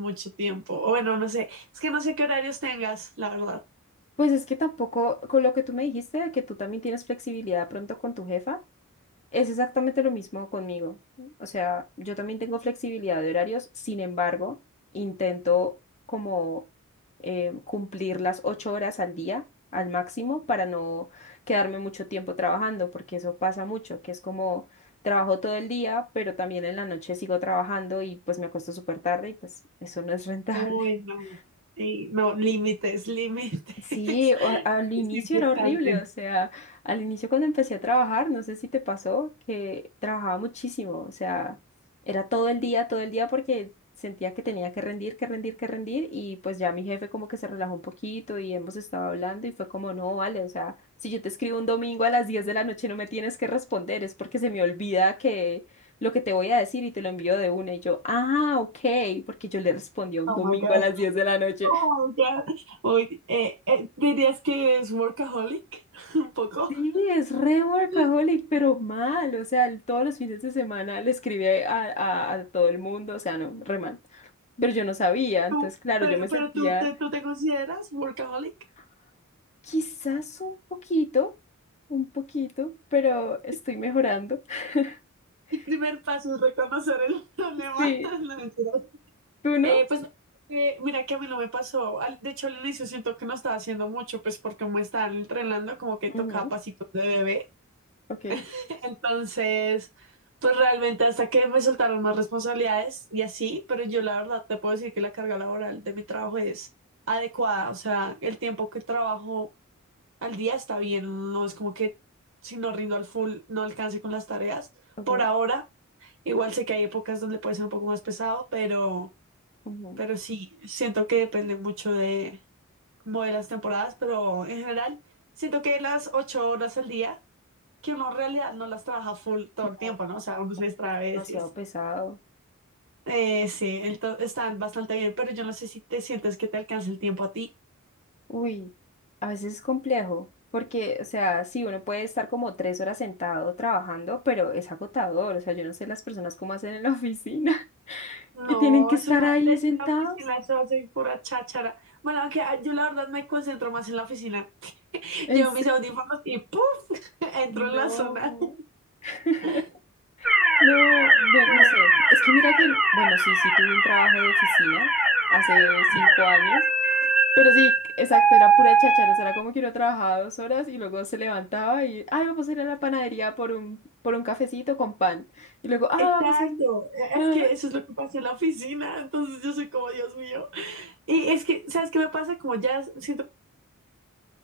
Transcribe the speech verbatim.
mucho tiempo. O bueno, no sé, es que no sé qué horarios tengas, la verdad. Pues es que tampoco, con lo que tú me dijiste, de que tú también tienes flexibilidad pronto con tu jefa, es exactamente lo mismo conmigo. O sea, yo también tengo flexibilidad de horarios, sin embargo, intento como eh, cumplir las ocho horas al día al máximo para no quedarme mucho tiempo trabajando, porque eso pasa mucho, que es como trabajo todo el día, pero también en la noche sigo trabajando y pues me acuesto súper tarde y pues eso no es rentable. Uy, no. Sí, no, límites, Sí, límites. o- al Es inicio era horrible, o importante. sea, al inicio cuando empecé a trabajar, no sé si te pasó, que trabajaba muchísimo, o sea, era todo el día, todo el día porque sentía que tenía que rendir, que rendir, que rendir y pues ya mi jefe como que se relajó un poquito y hemos estado hablando y fue como, no, vale, o sea, si yo te escribo un domingo a las diez de la noche no me tienes que responder, es porque se me olvida que lo que te voy a decir y te lo envío de una y yo, ah, ok, porque yo le respondí un Oh my domingo a God. las diez de la noche. Oh my God. Uy, eh, eh, ¿dirías que es workaholic? Un poco. Sí, es re workaholic, pero mal, o sea, todos los fines de semana le escribí a, a, a todo el mundo, o sea, no, re mal. Pero yo no sabía, entonces, Tú, claro, yo me pero, pero tú, te, sentía ¿tú te consideras workaholic? quizás un poquito, un poquito, pero estoy mejorando. El primer paso es reconocer el problema. Sí, No, mentira. ¿tú Eh, no? pues eh, mira que a mí no me pasó. Al- De hecho, al inicio siento que no estaba haciendo mucho, pues porque como estaba entrenando, como que tocaba Ujú, pasitos de bebé. ok, Entonces, pues realmente hasta que me soltaron más responsabilidades y así, pero yo la verdad te puedo decir que la carga laboral de mi trabajo es adecuada. O sea, el tiempo que trabajo al día está bien, no es como que si no rindo al full no alcance con las tareas. Por ok. ahora, igual sé que hay épocas donde puede ser un poco más pesado, pero, Ujú. pero sí, siento que depende mucho de, como de las temporadas, pero en general, siento que las ocho horas al día, que uno en realidad no las trabaja full todo el No, tiempo, ¿no? O sea, uno se distrae a demasiado veces. pesado. Eh, sí, ento- están bastante bien, pero yo no sé si te sientes que te alcanza el tiempo a ti. Uy, a veces es complejo, porque, o sea, sí, uno puede estar como tres horas sentado trabajando, pero es agotador, o sea, yo no sé las personas cómo hacen en la oficina, que tienen No, que es estar una, ahí de hecho en la sentados. oficina eso hace pura cháchara. Bueno, aunque ah, yo la verdad me concentro más en la oficina. En Llevo mis serio, audífonos y ¡puf! Entro en la zona. no. No, yo no sé. Es que mira que, bueno, sí, sí tuve un trabajo de oficina hace cinco años, pero sí, exacto, era pura cháchara, o sea, era como que uno trabajaba dos horas y luego se levantaba y, ay, vamos a ir a la panadería por un, por un cafecito con pan. Y luego, ah, vamos a... Exacto, es ah, que eso es lo que pasa en la oficina, entonces yo soy como, Dios mío. Y es que, ¿sabes qué me pasa? Como ya siento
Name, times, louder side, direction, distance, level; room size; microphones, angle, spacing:
voice 1, 0.0-3.6 30.5-31.4 31.8-34.6 35.0-36.0 60.3-60.8 61.6-66.7 67.9-68.1 75.5-75.7 76.0-78.5 85.5-88.9 89.6-90.1 90.5-96.6 96.9-97.4 98.3-99.9 100.4-106.7 107.1-109.5 110.2-111.9 112.4-114.7 115.1-115.6 116.2-119.1 120.0-122.4 123.1-125.0 125.4-127.2 127.8-131.4 133.1-137.5 148.3-149.9 150.2-151.7 152.0-154.7 155.0-158.3 159.4-159.6 161.5-161.8 165.9-166.1 176.0-183.2, right 2 dB, 65° right, 1.2 m, -27 dB
voice 2, 4.2-8.6 9.3-14.6 14.9-15.8 16.1-16.6 17.2-19.4 19.7-24.6 25.0-29.4 29.8-30.7 34.0-41.6 42.1-43.7 44.0-50.7 51.0-55.6 56.0-61.7 66.7-74.2 74.6-76.9 79.7-81.3 81.9-85.0 87.8-88.1 89.4-89.8 96.1-96.5 98.1-98.4 115.0-115.2 119.7-120.0 129.8-129.9 131.1-132.2 138.3-138.7 139.2-140.3 140.5-150.2 155.3-155.5 157.5-158.5 159.0-159.6 160.2-160.3 160.6-164.9 165.3-167.0 167.4-173.8 174.0-176.6 177.1-177.5, left 3 dB, 35° left, 1.0 m, -27 dB
sound 1, 160.2-169.4, right 2 dB, 5° right, 0.5 m, -19 dB
6.4 x 2.8 x 5.4 m
head